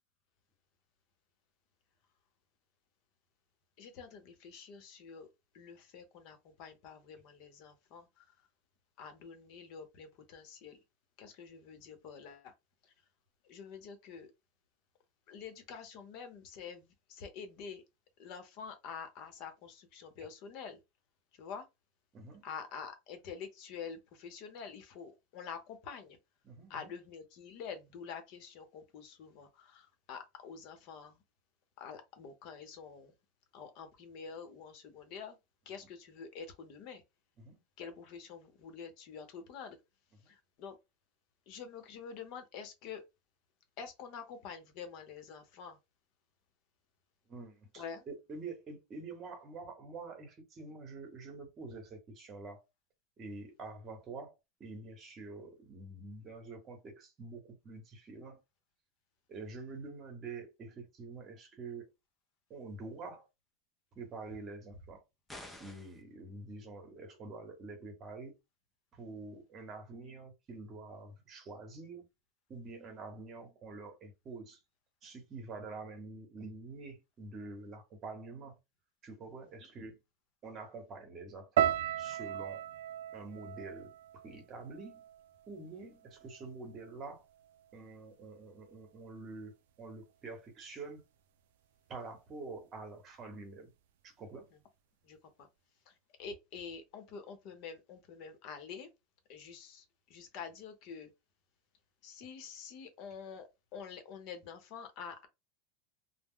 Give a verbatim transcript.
J'étais en train de réfléchir sur le fait qu'on n'accompagne pas vraiment les enfants à donner leur plein potentiel. Qu'est-ce que je veux dire par là? Je veux dire que l'éducation même, c'est, c'est aider l'enfant à, à sa construction personnelle, tu vois, mm-hmm. à, à intellectuelle, professionnelle. Il faut, on l'accompagne mm-hmm. à devenir qui il est, d'où la question qu'on pose souvent à, aux enfants à, bon, quand ils sont en, en primaire ou en secondaire. Qu'est-ce que tu veux être demain? Mm-hmm. Quelle profession voudrais-tu entreprendre? Mm-hmm. Donc, je me, je me demande, est-ce que est-ce qu'on accompagne vraiment les enfants? Mm. Ouais. Eh, eh bien, eh, eh bien moi, moi, moi, effectivement, je, je me posais cette question-là. Et avant toi, et bien sûr, dans un contexte beaucoup plus différent, je me demandais effectivement, est-ce que on doit préparer les enfants? Et, disons, est-ce qu'on doit les préparer pour un avenir qu'ils doivent choisir ou bien un avenir qu'on leur impose, ce qui va dans la même lignée de l'accompagnement. Tu comprends? Est-ce que on accompagne les enfants selon un modèle préétabli ou bien est-ce que ce modèle-là, on, on, on, on, le, on le perfectionne par rapport à l'enfant lui-même? Tu comprends? Je comprends. Et, et on peut, on peut même, on peut même aller jus, jusqu'à dire que si, si on, on, on aide l'enfant à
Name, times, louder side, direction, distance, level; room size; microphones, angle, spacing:
voice 1, 3.8-5.3 5.5-8.3 9.0-10.8 11.2-12.5 12.8-12.9 13.4-14.3 15.3-17.8 18.2-20.8 21.3-21.7 22.4-26.2 26.7-31.2 31.8-33.1 33.5-35.4 35.7-37.0 37.8-39.8 40.3-40.8 41.5-43.0 43.8-45.8 47.8-48.0 85.8-85.9 95.0-95.2 95.9-96.0 96.2-98.9 99.3-101.1 102.0-105.3, left 6 dB, 55° left, 0.8 m, -47 dB
voice 2, 22.1-22.4 26.4-26.9 37.4-37.6 40.2-40.3 47.3-52.6 53.2-54.3 54.6-58.4 59.3-61.9 62.5-63.3 63.9-65.0 65.6-68.4 68.9-72.0 72.5-74.6 75.0-78.6 79.0-80.0 80.4-82.6 83.1-85.0 85.5-87.2 87.7-91.0 91.9-93.7 94.0-94.5, right 3 dB, 30° right, 1.0 m, -47 dB
sound 1, 65.3-66.0, left 1 dB, 5° left, 0.6 m, -49 dB
sound 2, 81.6-85.8 86.0-86.8 87.4-87.6, right 11 dB, 75° right, 0.3 m, -36 dB
2.2 x 2.0 x 3.6 m
supercardioid pair, 130°, 0 cm